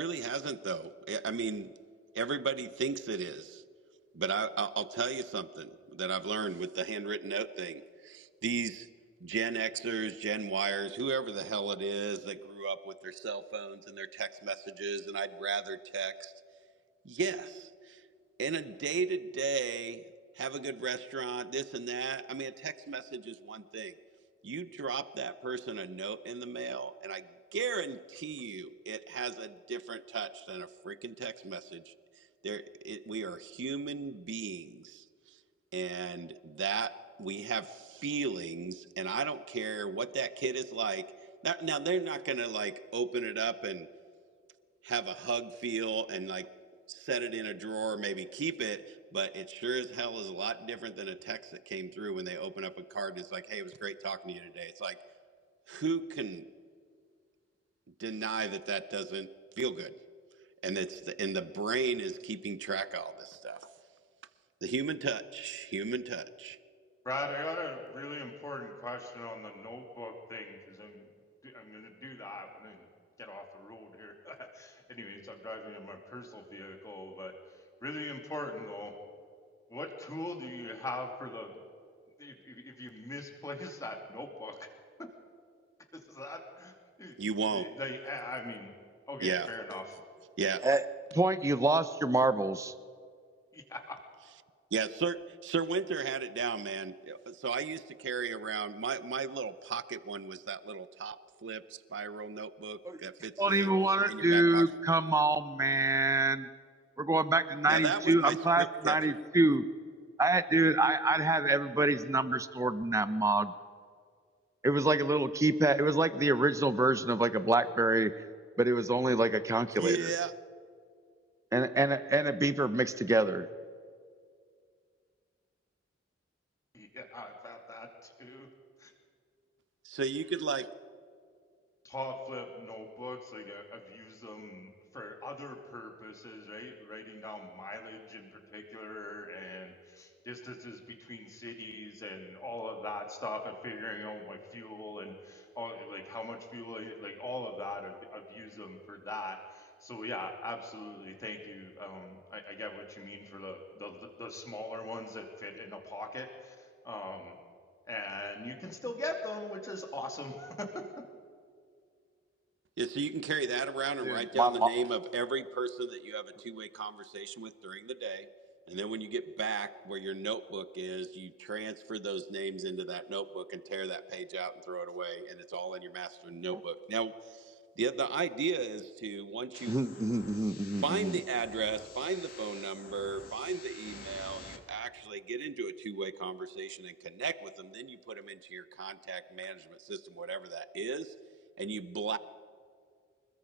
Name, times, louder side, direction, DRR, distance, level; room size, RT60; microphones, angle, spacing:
voice 1, 0.0-1.7 2.1-3.6 4.1-8.9 9.2-16.3 17.0-18.0 18.4-20.0 20.4-24.0 24.4-31.9 32.4-35.0 35.7-36.9 37.2-41.1 41.4-43.9 44.8-46.5 46.9-55.0 55.7-56.5 58.0-59.9 60.6-63.7 64.6-66.6 87.2-87.7 89.2-89.5 90.4-90.7 94.7-103.7 104.1-104.6 107.7-109.2 119.8-120.3 129.8-130.7 162.8-168.3 168.7-177.4 177.8-179.7 180.8-191.1 191.6-192.2, right 5 dB, 80° right, 16 dB, 0.6 m, -35 dB
voice 2, 67.0-71.1 71.4-72.9 73.2-78.9 79.7-81.5 82.2-84.7 85.9-87.2 87.5-88.7 89.1-89.8 93.5-94.0 103.6-104.0 126.7-128.5 128.8-128.9 131.8-157.4 157.9-160.7, left 1 dB, 20° left, 3 dB, 2.5 m, -42 dB
voice 3, 91.1-92.7 102.9-103.0 103.4-106.5 107.0-109.6 110.2-113.5 114.6-118.1 118.6-120.1 121.5-123.5 164.0-164.7 179.7-181.2, right 2 dB, 15° right, 14 dB, 0.7 m, -27 dB
sound 1, 179.5-184.6, left 5 dB, 55° left, 1.8 m, -49 dB
25.0 x 21.5 x 5.2 m, 2.1 s
head